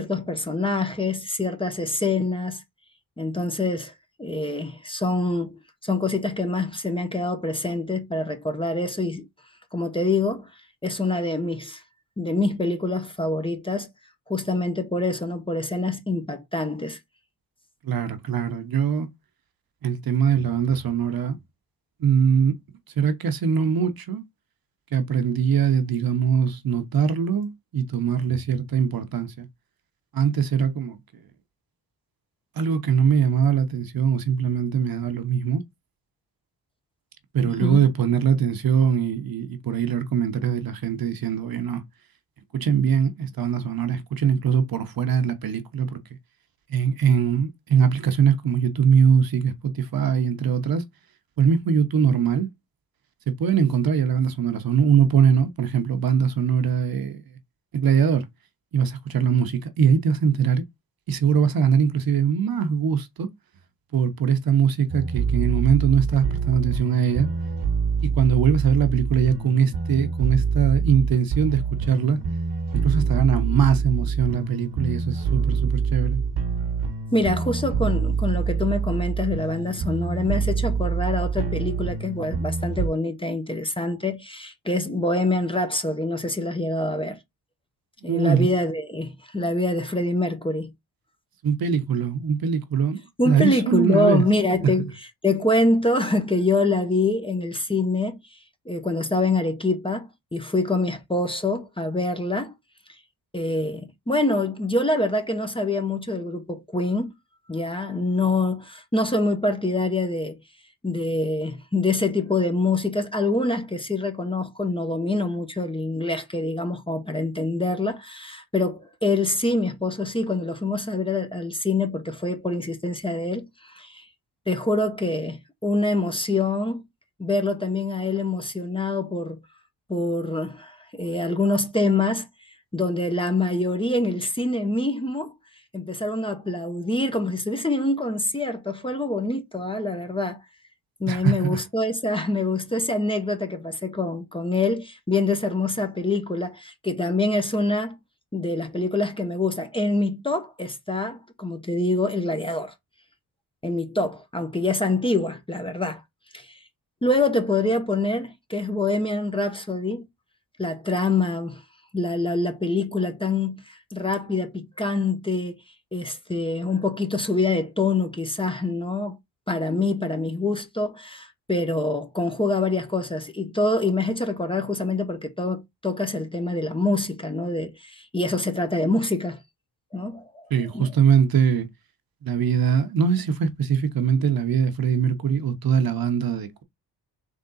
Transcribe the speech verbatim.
ciertos personajes, ciertas escenas. Entonces, eh, son, son cositas que más se me han quedado presentes para recordar eso. Y como te digo, es una de mis, de mis películas favoritas, justamente por eso, ¿no? Por escenas impactantes. Claro, claro. Yo, el tema de la banda sonora, mm, ¿será que hace no mucho que aprendí a, digamos, notarlo y tomarle cierta importancia? Antes era como que algo que no me llamaba la atención o simplemente me daba lo mismo, pero luego Ujú. de ponerle atención y, y- y por ahí leer comentarios de la gente diciendo, oye, no, escuchen bien esta banda sonora, escuchen incluso por fuera de la película, porque en, en, en aplicaciones como YouTube Music, Spotify, entre otras, o el mismo YouTube normal, se pueden encontrar ya las bandas sonoras. Uno, uno pone, ¿no? Por ejemplo, banda sonora de, de Gladiador y vas a escuchar la música y ahí te vas a enterar y seguro vas a ganar inclusive más gusto por, por esta música que, que en el momento no estabas prestando atención a ella y cuando vuelves a ver la película ya con, este, con esta intención de escucharla, incluso hasta gana más emoción la película y eso es súper, súper chévere. Mira, justo con, con lo que tú me comentas de la banda sonora, me has hecho acordar a otra película que es bu- bastante bonita e interesante, que es Bohemian Rhapsody. No sé si la has llegado a ver. Eh, la Uy, vida de, la vida de Freddie Mercury. es un película, un película. Un La vi solo una peliculón, vez. mira, te, te cuento que yo la vi en el cine eh, cuando estaba en Arequipa y fui con mi esposo a verla. Eh, bueno, yo la verdad que no sabía mucho del grupo Queen, ya no, no soy muy partidaria de, de, de ese tipo de músicas, algunas que sí reconozco, no domino mucho el inglés que digamos como para entenderla, pero él sí, mi esposo sí, cuando lo fuimos a ver al, al cine porque fue por insistencia de él, te juro que una emoción, verlo también a él emocionado por, por eh, algunos temas, donde la mayoría en el cine mismo empezaron a aplaudir como si estuviesen en un concierto. Fue algo bonito, ¿ah? La verdad. Me, me gustó esa, me gustó esa anécdota que pasé con, con él viendo esa hermosa película, que también es una de las películas que me gustan. En mi top está, como te digo, El Gladiador en mi top, aunque ya es antigua, la verdad. Luego te podría poner que es Bohemian Rhapsody, la trama, la, la, la película tan rápida, picante, este, un poquito subida de tono quizás, ¿no? Para mí, para mi gusto, pero conjuga varias cosas y todo, y me has hecho recordar justamente porque to tocas el tema de la música, ¿no? De, y eso se trata de música, ¿no? Sí, justamente la vida, no sé si fue específicamente la vida de Freddie Mercury o toda la banda de Queen.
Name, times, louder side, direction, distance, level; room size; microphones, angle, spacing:
voice 1, 0.0-2.6 3.2-3.9 4.2-9.3 9.7-10.5 10.8-11.8 12.2-13.9 14.3-17.0 37.6-37.9 77.1-87.2 88.0-90.7 93.2-94.9 95.2-98.4 98.7-102.5 103.3-107.1 107.5-110.4 110.8-124.1 124.5-126.8 127.2-129.4 129.9-132.3 132.7-135.3 135.7-140.4 141.0-148.0 148.3-152.7 153.6-156.0 156.3-156.6 157.0-160.1 160.6-161.6 161.9-165.5 165.9-169.2 169.5-179.4 179.9-180.5 180.7-180.9, left 2 dB, 15° left, 0.7 m, -25 dB
voice 2, 17.8-19.1 19.8-21.4 22.0-22.5 23.0-24.2 24.9-29.5 30.1-31.0 32.6-35.6 37.3-41.8 42.5-46.0 46.7-50.8 51.4-52.5 53.3-57.2 57.7-58.3 58.7-60.6 61.1-63.3 63.9-67.3 68.0-72.2 72.7-76.2 88.0-88.5 91.4-94.2 94.8-94.9 141.1-141.6 180.5-181.7 182.2-186.6, right 7 dB, 60° right, 0.8 m, -22 dB
sound 1, 64.9-82.9, right 5 dB, 80° right, 1.1 m, -26 dB
3.7 x 3.3 x 3.9 m
cardioid pair, 105°, 40 cm